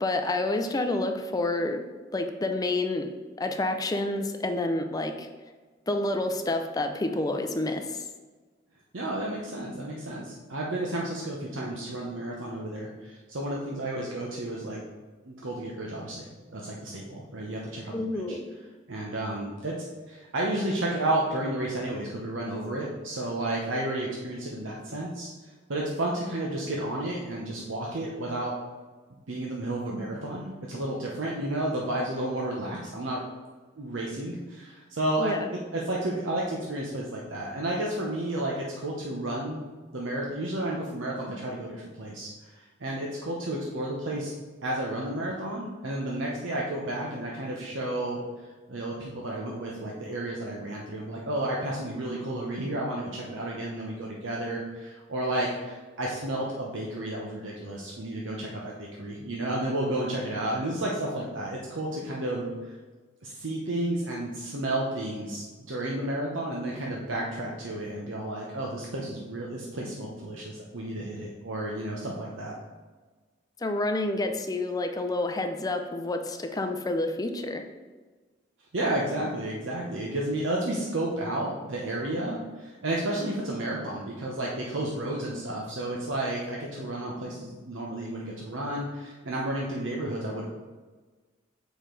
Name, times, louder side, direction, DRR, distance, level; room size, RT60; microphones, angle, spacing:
voice 1, 0.0-1.8 2.1-3.1 3.4-5.3 5.9-8.1 17.9-18.5 35.2-35.5 73.6-77.6, left 2 dB, 20° left, 6 dB, 0.4 m, -29 dB
voice 2, 8.9-14.8 15.2-18.4 18.9-19.7 20.1-28.5 29.3-33.2 33.8-35.3 35.7-39.6 39.9-44.3 44.6-62.7 63.2-72.6 78.7-90.5, right 1 dB, 90° right, -2 dB, 0.9 m, -32 dB
6.5 x 5.0 x 3.8 m, 1.4 s
head